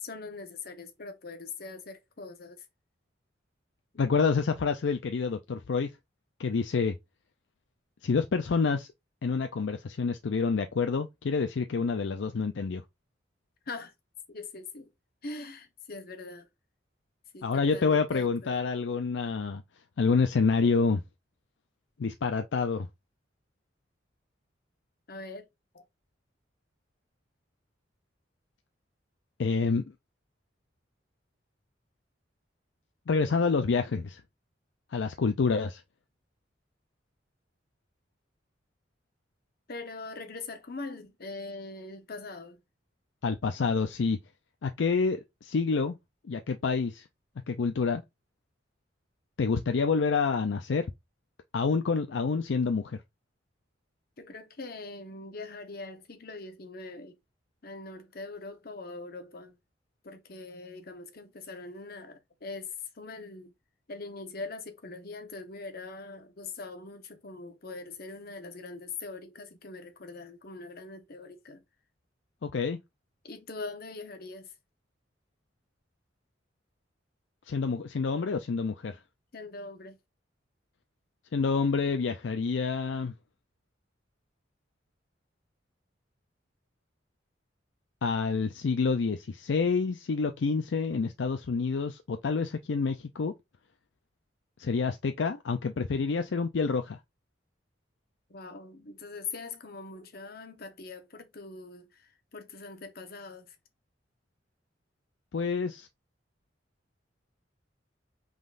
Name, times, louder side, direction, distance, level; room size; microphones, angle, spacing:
voice 1, 0.0-2.7 13.7-13.9 14.3-14.9 15.2-16.5 17.3-18.6 25.1-25.4 25.7-25.8 39.7-42.6 54.2-57.2 57.6-59.6 60.0-63.5 63.9-71.6 73.2-74.5 79.3-80.0 98.3-103.6, left 3 dB, 55° left, 1.0 m, -42 dB
voice 2, 4.0-5.9 6.4-6.9 8.0-8.9 9.2-12.8 17.4-19.6 20.0-21.0 22.0-22.9 29.4-29.8 33.1-34.2 34.9-35.8 43.2-44.2 44.6-46.0 46.3-47.1 47.5-48.0 49.4-50.9 51.5-53.0 72.4-72.8 77.5-79.0 81.3-83.1 88.0-93.3 94.6-97.0 105.3-105.9, left 4 dB, 75° left, 0.5 m, -28 dB
5.2 x 3.9 x 2.5 m
head